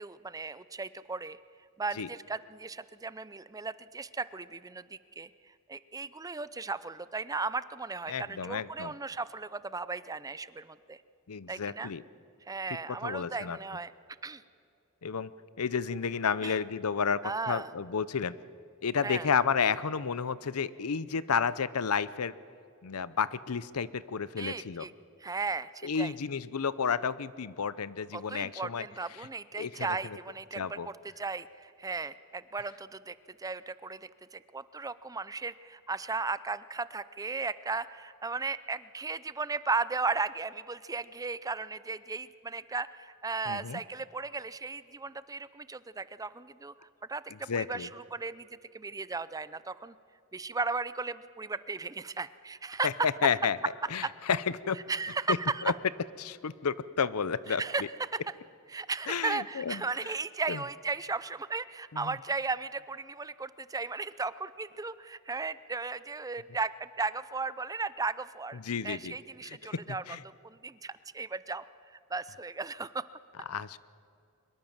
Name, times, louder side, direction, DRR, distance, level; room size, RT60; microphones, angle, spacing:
voice 1, 0.0-1.4 1.8-5.3 5.7-11.0 11.5-11.9 12.5-13.9 14.2-14.4 16.4-16.6 17.2-17.7 19.0-19.3 24.4-24.9 25.2-26.1 28.1-48.5 48.7-49.9 50.3-52.9 54.0-54.1 54.9-55.6 57.5-57.8 58.1-58.2 58.7-70.0 70.4-73.0, right 4 dB, 15° right, 16 dB, 0.5 m, -36 dB
voice 2, 8.1-8.9 11.3-12.0 12.9-13.6 15.0-15.3 15.6-17.2 17.5-18.3 18.8-22.4 22.8-24.9 25.8-28.8 29.2-29.3 29.6-30.0 30.6-30.9 43.5-43.8 47.5-47.9 52.8-53.6 53.9-54.8 55.3-55.4 55.6-55.7 56.2-57.9 59.1-59.9 60.5-60.6 61.9-62.1 68.6-69.1 69.4-70.2 73.5-73.8, left 6 dB, 85° left, 17 dB, 0.7 m, -31 dB
23.5 x 21.5 x 7.3 m, 2.5 s
head